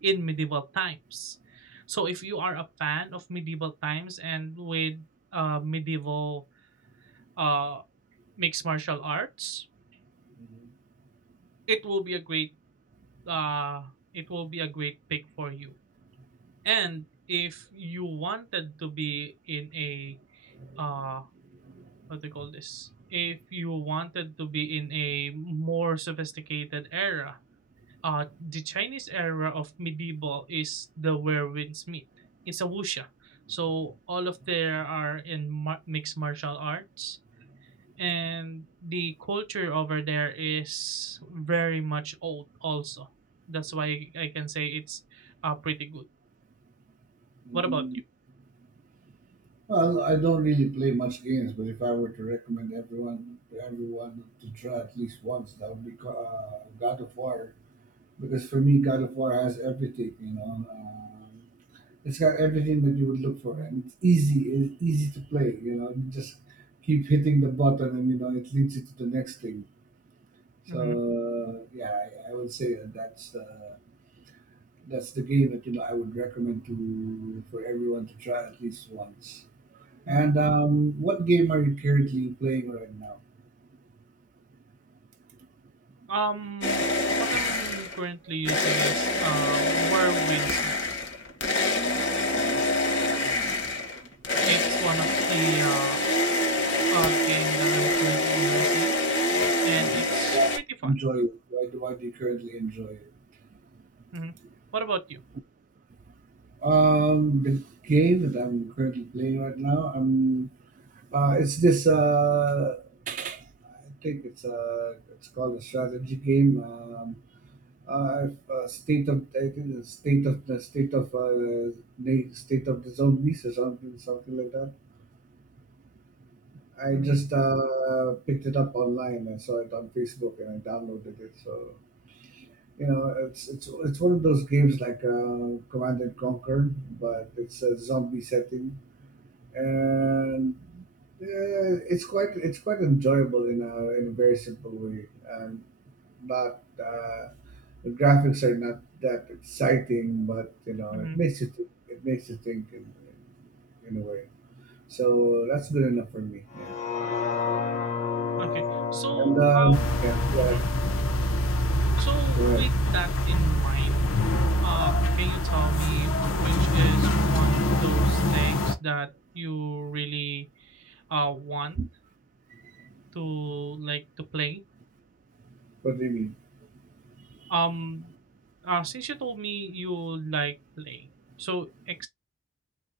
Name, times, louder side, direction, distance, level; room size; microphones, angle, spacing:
voice 1, 0.0-5.0 5.3-6.4 7.4-7.8 8.4-9.6 11.7-12.5 13.3-15.7 16.6-20.2 20.4-20.5 20.8-21.3 22.1-27.4 28.0-32.0 32.5-33.1 33.5-37.2 38.0-43.1 43.5-46.0 47.5-47.9 63.5-63.7 70.7-71.0 80.1-80.3 86.1-86.8 87.2-90.7 94.4-96.0 96.9-99.0 99.6-100.4 100.8-100.9 104.1-104.3 104.7-105.2 126.9-127.2 150.9-151.2 158.4-159.9 160.4-160.6 162.0-164.2 164.6-171.8 173.1-174.0 174.3-174.6 177.5-178.1 178.6-181.1 181.4-182.1, right 4 dB, 85° right, 0.6 m, -31 dB
voice 2, 47.5-47.9 49.7-57.5 58.2-61.3 62.0-66.3 66.9-69.6 70.7-73.8 74.8-79.4 80.1-83.2 92.3-92.5 99.8-100.0 100.3-100.5 100.8-103.1 106.6-110.5 111.1-113.4 114.0-115.0 115.4-117.2 117.9-124.7 126.8-131.7 132.4-132.5 132.8-138.8 139.5-140.9 141.2-145.6 146.2-147.3 147.8-151.5 151.9-152.9 153.8-154.2 154.9-156.7 159.2-159.8 160.0-160.6 162.4-162.7 171.8-171.9 175.8-176.3, right 3 dB, 40° right, 0.3 m, -27 dB
sound 1, 86.6-88.0 88.4-100.6, left 1 dB, 55° left, 0.9 m, -25 dB
sound 2, 156.5-162.7 163.1-163.2, left 5 dB, 35° left, 0.6 m, -32 dB
sound 3, 159.7-168.7, equal, 75° left, 0.6 m, -24 dB
3.5 x 2.6 x 2.5 m
head